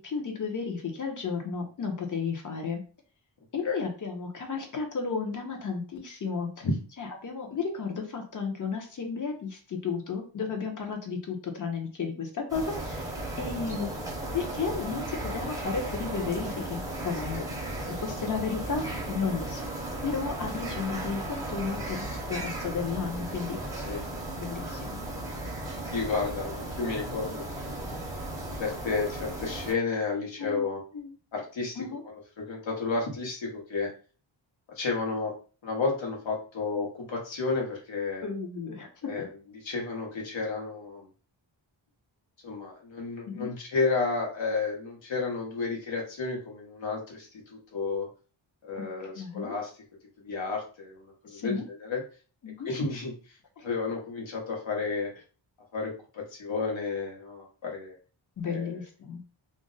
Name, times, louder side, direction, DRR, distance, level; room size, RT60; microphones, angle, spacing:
voice 1, 0.0-2.8 3.5-6.7 7.0-13.1 13.4-13.9 14.3-17.4 17.9-19.7 20.0-22.0 22.3-23.6 24.4-24.9 30.4-30.7 30.9-31.1 31.8-32.0 38.2-38.9 39.2-39.3 43.3-43.5 48.7-48.8 49.1-49.6 51.3-51.6 52.4-52.7 53.6-53.7 58.4-59.2, left 5 dB, 40° left, 3 dB, 0.7 m, -33 dB
sound 1, 12.5-29.7, right 1 dB, 10° right, 0.6 m, -35 dB
voice 2, 25.9-27.8 28.6-30.8 31.3-33.9 34.8-35.3 35.6-38.3 39.0-39.3 39.5-41.1 42.4-48.1 48.6-49.7 50.2-52.0 52.6-53.1 53.6-55.1 55.7-58.0 58.5-58.8, left 4 dB, 75° left, -1 dB, 1.1 m, -32 dB
2.5 x 2.1 x 3.8 m, 0.37 s
wide cardioid pair, 160°, 47 cm